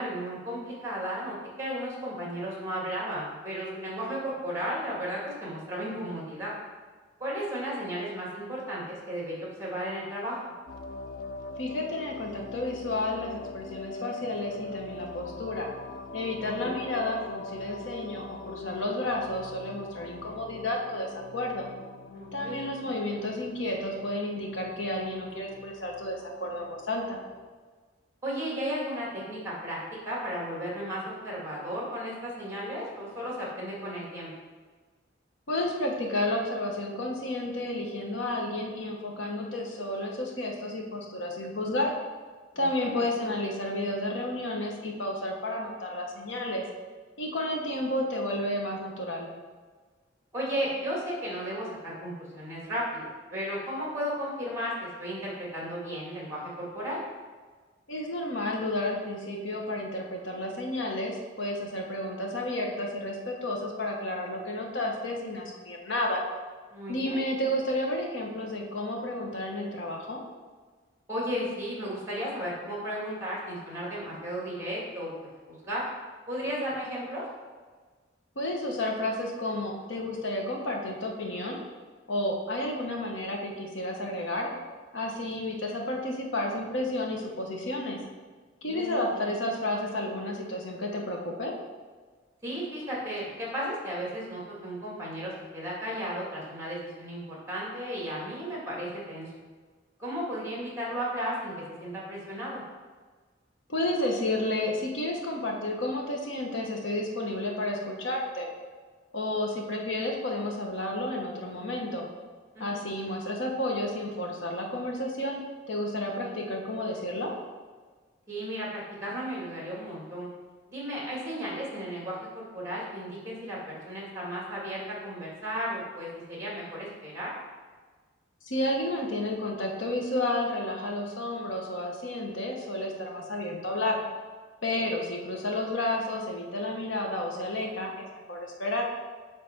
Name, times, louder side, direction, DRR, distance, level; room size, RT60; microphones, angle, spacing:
voice 1, 0.0-6.5 7.2-10.4 16.4-16.8 22.1-22.6 28.2-29.8 30.0-34.3 42.5-42.9 43.1-43.3 50.3-57.0 66.7-67.2 71.1-75.8 76.3-77.2 88.6-89.2 92.4-99.3 100.0-101.5 101.8-102.6 112.5-112.9 116.2-116.4 118.3-120.3 120.7-127.3, equal, 15° right, -5 dB, 2.1 m, -34 dB
sound 1, 10.7-27.5, left 3 dB, 45° left, 0.3 m, -42 dB
voice 2, 11.6-15.7 16.1-21.7 22.3-27.2 35.5-41.9 42.6-46.6 47.2-49.3 57.9-66.2 66.9-70.2 78.4-81.6 82.1-84.5 84.9-88.0 88.6-91.6 103.7-108.5 109.1-112.1 112.6-115.4 115.7-117.3 128.4-134.0 134.6-138.9, left 1 dB, 80° left, 1 dB, 1.1 m, -31 dB
7.7 x 3.4 x 5.9 m, 1.4 s
head